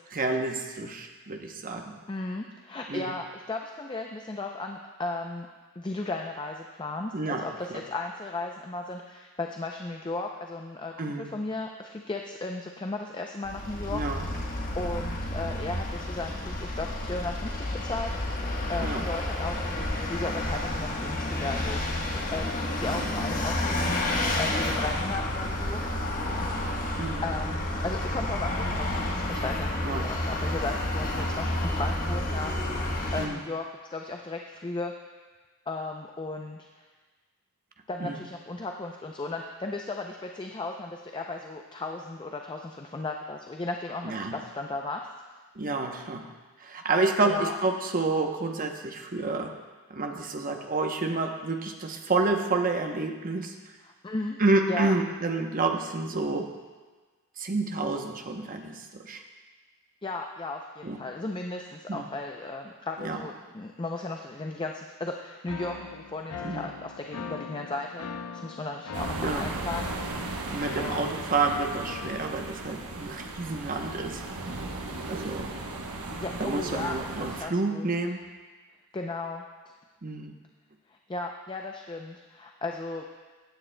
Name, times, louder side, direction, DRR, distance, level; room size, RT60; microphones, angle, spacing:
voice 1, 0.1-2.0 2.9-3.1 7.1-7.8 11.0-11.3 13.9-14.2 18.8-19.0 22.9-23.3 27.0-27.3 29.8-30.0 33.2-33.4 38.0-38.2 44.0-44.4 45.5-46.3 46.6-49.5 49.9-53.5 54.4-56.5 57.4-59.2 60.8-61.0 61.9-62.1 63.0-63.2 66.4-66.7 69.2-69.5 70.5-74.2 75.1-75.5 76.4-78.2 80.0-80.3, right 3 dB, 40° right, 4 dB, 0.8 m, -29 dB
voice 2, 2.1-5.5 5.8-14.0 14.8-18.4 18.7-22.1 22.3-25.8 27.2-32.8 33.1-33.7 33.9-34.9 35.7-36.7 37.9-45.1 47.3-47.5 53.8-54.4 54.7-54.9 60.0-69.9 70.8-71.2 76.1-77.9 78.9-79.4 80.9-83.1, left 3 dB, 20° left, 2 dB, 0.5 m, -35 dB
Vehicle, 13.4-33.3, left 1 dB, 40° left, 1.2 m, -30 dB
sound 1, 65.5-72.3, left 4 dB, 85° left, 0.7 m, -40 dB
sound 2, 68.9-77.4, right 2 dB, 80° right, 1.0 m, -36 dB
16.0 x 9.4 x 2.2 m, 1.4 s
head